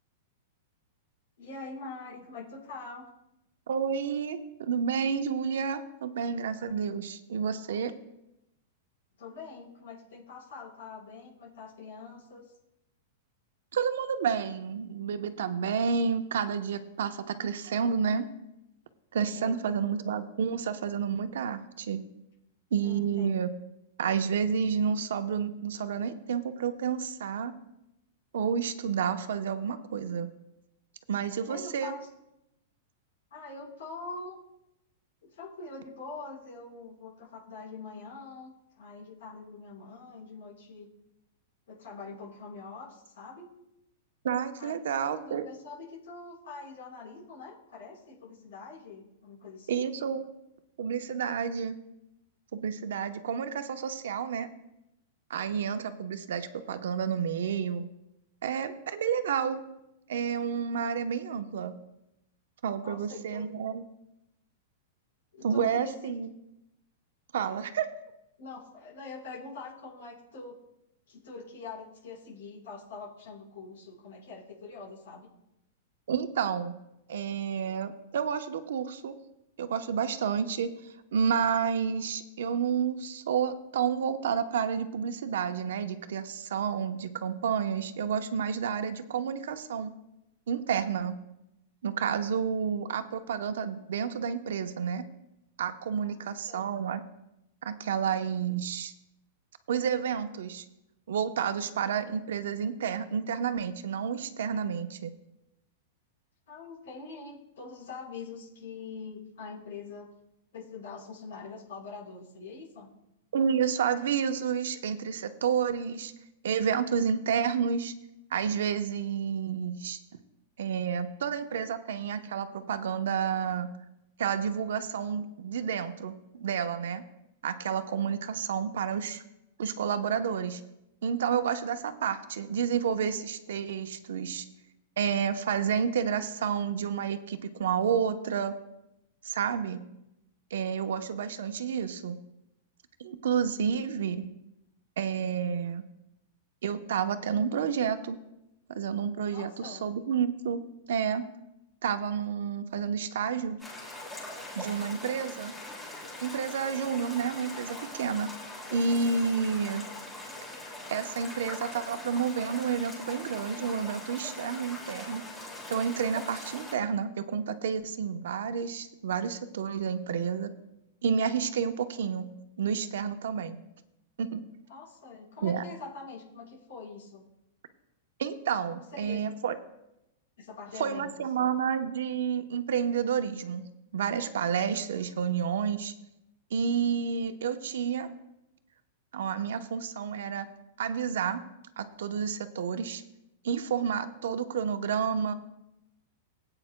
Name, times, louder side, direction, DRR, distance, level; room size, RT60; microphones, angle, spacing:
voice 1, 1.4-3.1 9.2-12.4 19.3-19.6 22.8-23.4 31.5-32.1 33.3-34.4 35.2-38.5 38.7-40.9 41.7-43.5 44.6-49.8 62.8-63.4 65.3-66.2 68.4-70.5 71.1-75.3 96.0-96.1 96.5-96.7 106.5-110.1 110.5-112.9 149.3-149.8 174.7-177.3 178.7-179.2 180.4-181.1, left 4 dB, 85° left, -5 dB, 4.7 m, -44 dB
voice 2, 3.7-7.9 13.7-18.3 19.1-22.0 22.7-23.5 24.0-27.5 28.3-30.3 31.1-31.9 44.2-45.5 49.7-50.2 50.8-51.8 52.5-54.5 55.3-57.9 58.4-59.6 60.1-61.7 62.6-63.8 65.4-66.3 67.3-67.9 76.1-76.7 77.1-79.1 79.6-89.9 90.5-91.2 91.8-95.0 95.6-97.0 97.6-98.9 99.7-100.6 101.1-105.1 113.3-116.1 116.4-117.9 118.3-120.0 120.6-123.7 124.2-127.0 127.4-129.2 129.6-130.6 131.0-134.4 135.0-138.5 139.2-139.8 140.5-142.2 143.0-144.3 145.0-145.9 146.6-148.2 148.7-150.6 150.9-151.2 151.8-153.6 154.5-155.5 156.2-158.3 158.7-159.8 160.9-165.2 165.7-170.5 171.0-172.3 172.6-173.6 174.2-174.4 175.4-175.6 178.2-179.6 180.8-183.6 183.9-185.9 186.5-188.1 189.1-190.5 190.8-191.4 191.8-193.0 193.4-195.3, right 7 dB, 80° right, 9 dB, 0.8 m, -30 dB
sound 1, 153.6-166.7, left 1 dB, 5° left, 3.1 m, -42 dB
20.0 x 8.8 x 2.2 m, 0.87 s
supercardioid pair, 165°, 0 cm